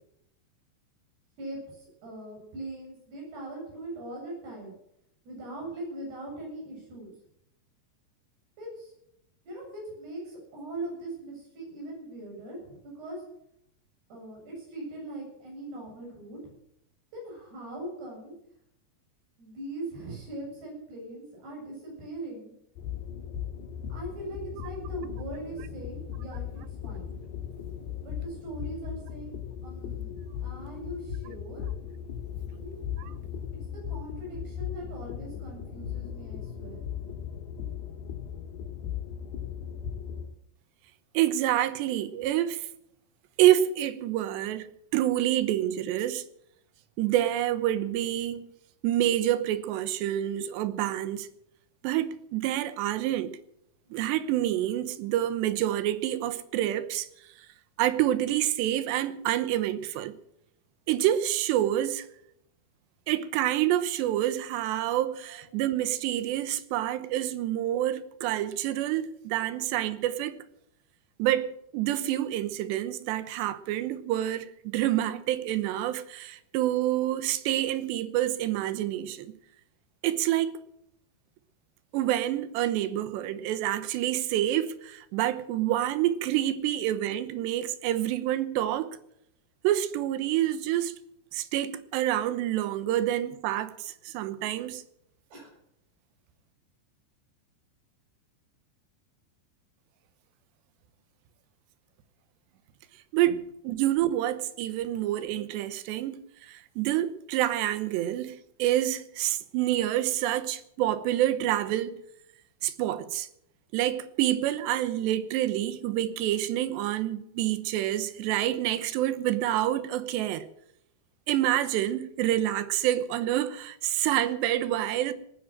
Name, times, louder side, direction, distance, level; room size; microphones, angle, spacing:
voice 1, 1.4-4.7 5.3-7.1 8.6-8.9 9.5-13.2 14.1-16.4 17.1-18.3 19.4-22.5 23.9-27.1 28.0-29.3 29.6-31.7 32.6-32.8 33.9-36.8 65.3-65.4 95.3-95.5 109.3-109.4, right 1 dB, 70° right, 9.9 m, -40 dB
sound 1, 22.8-40.3, left 8 dB, 90° left, 4.2 m, -37 dB
voice 2, 41.1-42.7 43.4-44.7 44.9-46.3 47.0-48.5 48.8-51.3 51.8-53.3 53.9-57.1 57.8-60.1 60.9-62.1 63.1-70.4 71.2-79.3 80.0-80.5 81.9-88.9 89.6-90.9 91.3-94.8 103.1-103.4 103.6-112.0 112.6-113.3 113.7-120.5 121.3-125.1, right 13 dB, 90° right, 3.2 m, -27 dB
18.0 x 9.8 x 7.6 m
omnidirectional pair, 4.8 m